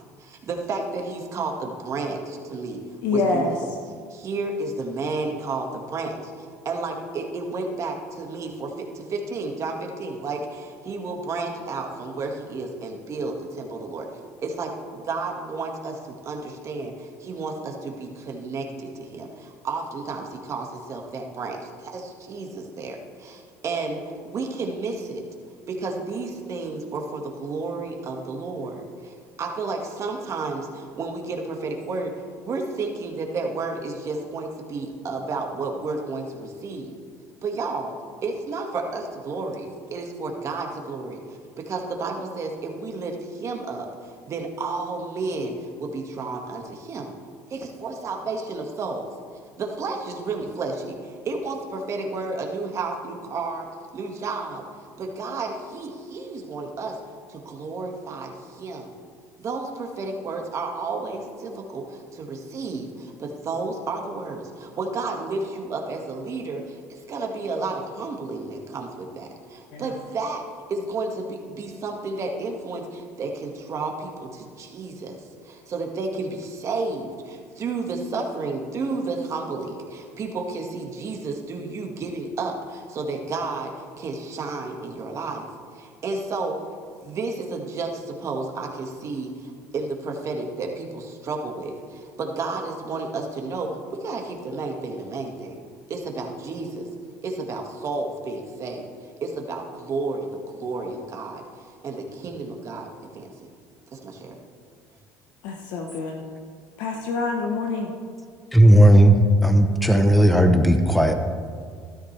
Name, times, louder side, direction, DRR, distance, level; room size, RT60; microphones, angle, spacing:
voice 1, 0.2-2.8 3.1-3.7 4.1-25.2 25.7-32.1 32.4-36.9 37.4-37.9 38.2-47.1 47.5-49.0 49.6-53.7 53.9-54.6 55.0-57.0 57.3-59.0 59.4-70.4 70.7-85.5 85.7-86.6 87.0-95.6 95.9-96.9 97.2-98.9 99.2-101.4 101.8-102.9 103.1-103.5 103.9-104.4, right 3 dB, 45° right, 2 dB, 1.8 m, -32 dB
voice 2, 3.0-3.8 69.7-69.9 105.4-106.2 106.8-107.9, left 3 dB, 80° left, 2 dB, 1.1 m, -26 dB
voice 3, 108.5-111.1, right 1 dB, ahead, 7 dB, 0.9 m, -15 dB
13.5 x 12.5 x 3.4 m, 2.1 s
supercardioid pair, 95°, 7 cm